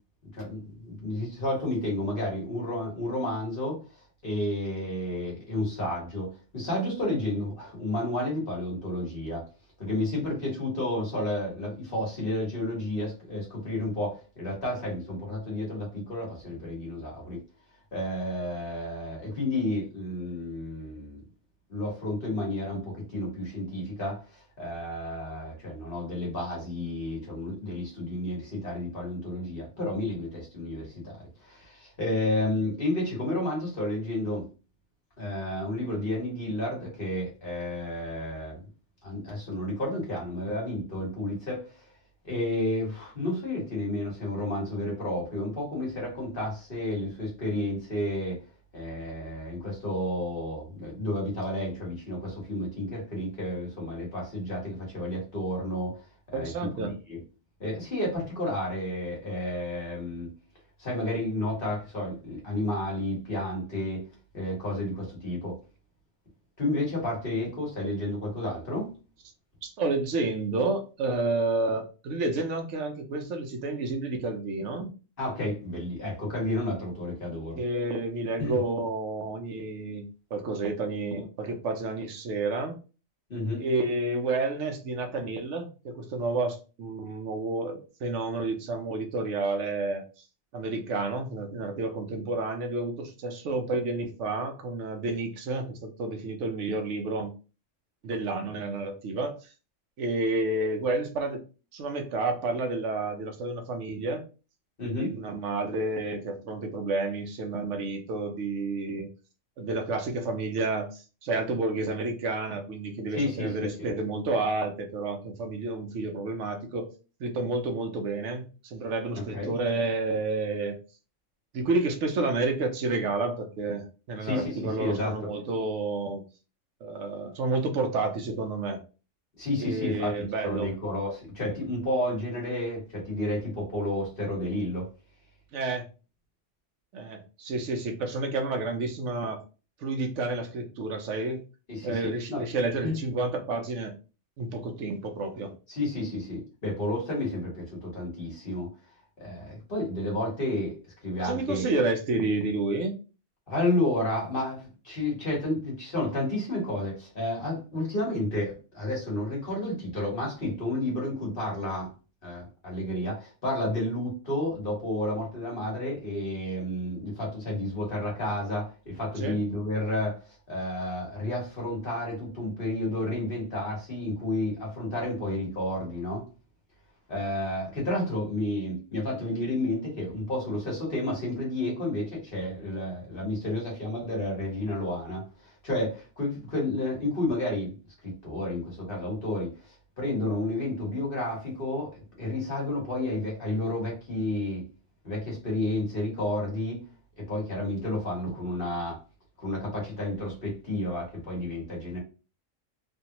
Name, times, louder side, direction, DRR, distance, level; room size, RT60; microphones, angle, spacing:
voice 1, 0.3-3.8 4.2-9.4 9.8-17.4 17.9-21.2 21.7-31.2 31.4-34.4 35.2-38.6 39.0-41.6 42.2-48.4 48.7-56.0 56.3-57.2 57.6-60.3 60.8-64.0 64.3-65.5 66.6-68.9 75.2-77.6 78.4-78.6 83.3-83.6 104.8-105.1 113.1-113.9 119.3-119.5 124.2-125.3 129.4-130.1 130.4-134.9 141.7-142.4 142.8-143.0 145.7-148.7 149.2-151.7 153.5-161.9 162.2-170.2 170.5-176.2 177.1-187.7 188.0-189.5 190.0-194.6 195.0-196.8 197.2-199.0 199.4-202.0, left 1 dB, 50° left, -3 dB, 1.6 m, -31 dB
voice 2, 56.3-57.0 69.6-74.9 77.6-80.0 80.3-82.8 83.6-90.0 90.5-97.3 98.0-99.4 100.0-101.4 101.7-104.2 104.8-109.1 109.6-116.9 117.2-120.8 121.5-126.2 126.8-128.8 129.6-130.7 135.5-135.8 136.9-139.4 139.8-141.4 141.8-143.9 144.4-145.5 151.2-153.0 169.2-169.4, right 3 dB, 75° right, 5 dB, 1.0 m, -30 dB
3.4 x 2.4 x 2.8 m, 0.33 s
omnidirectional pair, 1.3 m